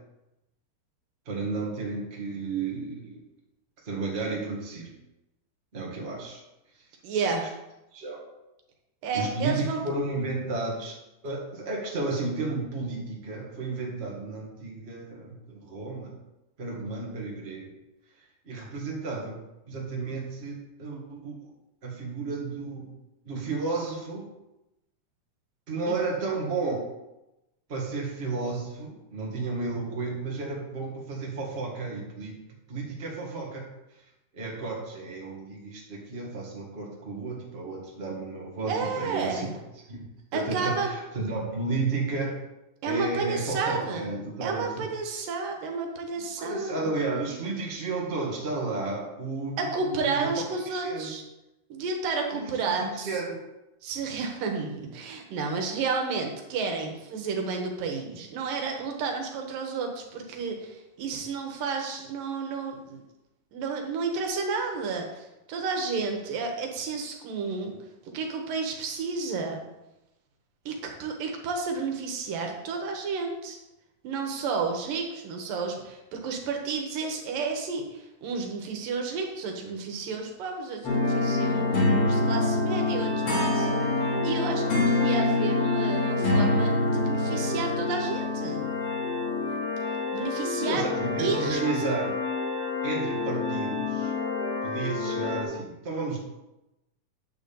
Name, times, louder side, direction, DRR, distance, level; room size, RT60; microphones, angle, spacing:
voice 1, 1.3-3.2 3.8-4.9 5.7-6.4 6.7-6.9 7.9-8.2 9.1-10.9 11.2-16.2 16.6-17.7 18.2-19.4 19.7-21.5 21.8-22.9 23.2-24.3 25.7-26.8 27.7-32.4 32.7-33.6 33.9-34.0 34.3-39.5 39.9-40.1 40.3-42.4 42.9-44.9 46.1-50.3 50.7-51.1 52.3-53.4 90.6-92.2 92.8-94.1 94.6-96.2, right 3 dB, 25° right, -2 dB, 1.6 m, -32 dB
voice 2, 7.0-7.5 9.0-9.8 25.9-26.0 38.7-39.5 40.3-40.9 42.8-44.1 44.4-46.8 49.6-51.2 51.7-53.1 53.8-63.0 63.5-67.7 68.1-69.6 70.7-73.6 74.0-81.7 82.0-83.8 84.2-88.6 90.1-90.8 91.2-91.7, right 4 dB, 85° right, 2 dB, 2.9 m, -31 dB
sound 1, 80.8-95.4, left 2 dB, 45° left, 2.7 m, -26 dB
9.5 x 3.9 x 6.9 m, 0.94 s
omnidirectional pair, 3.8 m